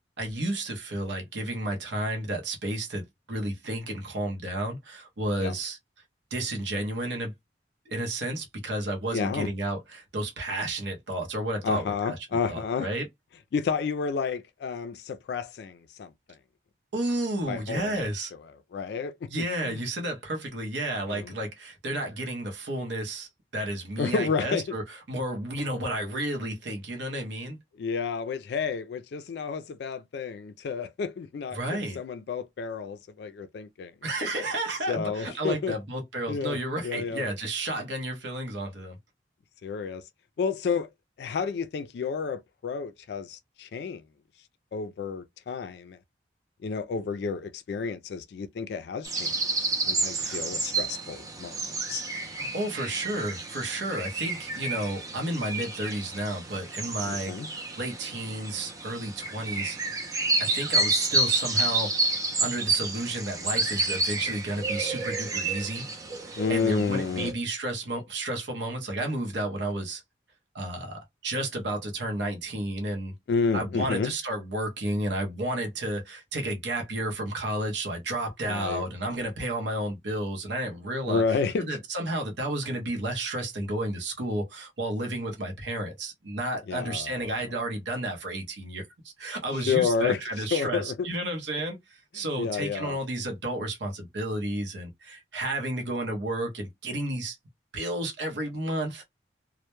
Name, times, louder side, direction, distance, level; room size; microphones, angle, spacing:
voice 1, 0.2-5.8 6.3-7.3 7.9-12.2 12.5-13.0 16.9-18.3 19.3-27.6 31.5-32.0 34.0-39.0 50.1-50.4 52.4-59.8 60.4-61.9 62.2-65.9 66.3-70.0 70.5-73.1 73.5-97.4 97.7-99.0, right 1 dB, 75° right, 0.7 m, -32 dB
voice 2, 9.1-9.5 11.6-12.9 13.5-16.1 17.5-18.1 18.7-19.8 21.1-21.4 24.0-24.7 27.8-33.9 34.9-35.8 36.3-37.3 39.6-40.0 40.4-40.9 41.2-44.0 44.7-46.0 46.6-52.0 57.1-57.5 66.4-67.3 73.3-74.1 78.5-78.8 81.0-81.7 86.7-87.3 89.5-91.1 92.2-93.0, left 5 dB, 65° left, 0.3 m, -30 dB
sound 1, 49.0-67.3, right 3 dB, 20° right, 0.5 m, -30 dB
2.1 x 2.1 x 2.9 m
head